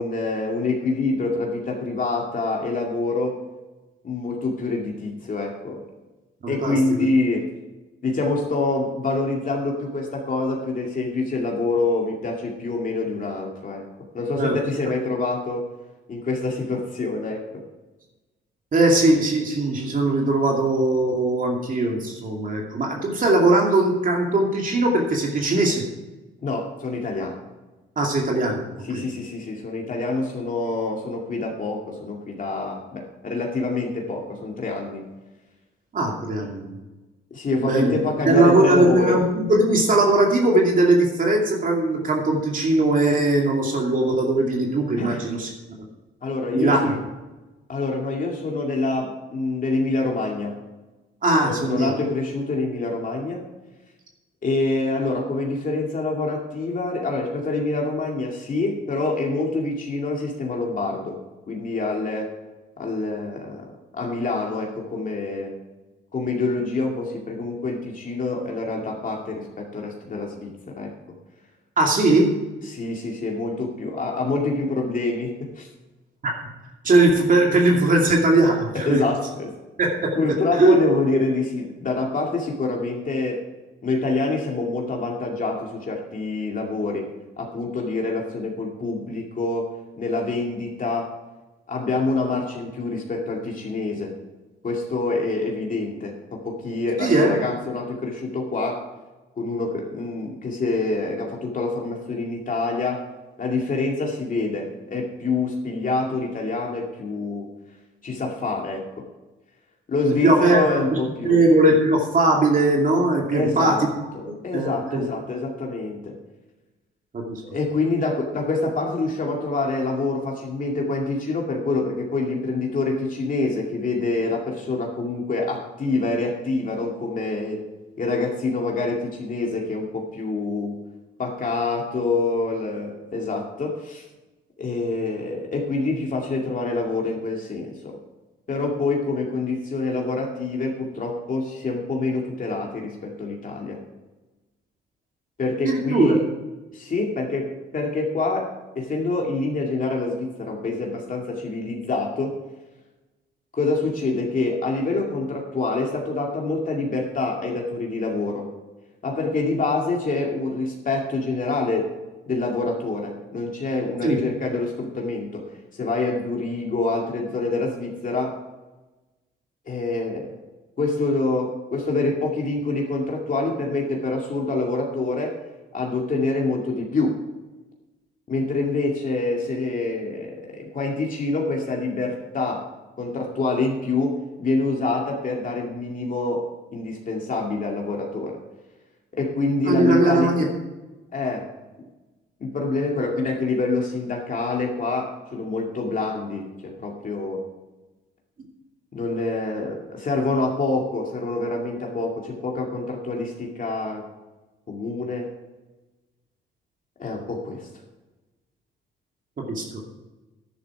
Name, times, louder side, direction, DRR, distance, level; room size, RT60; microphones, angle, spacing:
voice 1, 0.0-3.4 4.0-5.8 6.5-7.5 8.0-13.8 14.1-15.6 16.1-17.4 26.4-27.3 28.8-35.0 37.3-39.2 45.0-45.3 46.2-47.0 47.7-50.5 51.4-53.5 54.4-61.2 61.5-62.3 62.8-63.6 63.9-65.5 66.1-70.9 72.1-72.2 72.7-75.7 78.9-79.5 80.2-83.4 83.8-87.1 87.4-89.7 90.0-91.1 91.7-94.1 94.6-98.8 99.4-103.0 103.4-107.5 108.0-109.0 109.9-111.4 113.3-113.9 114.1-116.1 117.5-127.6 128.0-130.8 131.2-134.0 134.6-138.0 138.5-143.8 145.4-146.2 146.7-152.4 153.5-158.5 159.0-161.9 162.3-165.4 165.7-168.4 169.7-170.3 170.8-175.3 175.7-177.2 178.3-182.6 183.0-186.5 186.7-188.4 189.1-190.4 191.1-191.5 192.4-197.4 198.9-204.0 204.7-205.3 207.0-207.7, left 3 dB, 45° left, -1 dB, 2.3 m, -26 dB
voice 2, 6.4-6.8 14.4-14.6 18.7-25.8 28.0-28.6 28.9-29.0 35.9-36.7 37.6-38.0 38.2-45.5 46.5-46.9 51.2-52.0 71.8-72.3 76.2-76.4 76.8-79.0 79.8-80.1 80.5-80.8 97.0-97.3 110.2-110.6 110.9-111.0 111.2-113.8 114.5-115.1 117.1-117.4 145.6-146.1 164.0-164.2 189.6-190.5 209.5-209.8, right 2 dB, 40° right, 0 dB, 2.5 m, -19 dB
11.0 x 10.5 x 4.8 m, 1.1 s
cardioid pair, 90°, 20 cm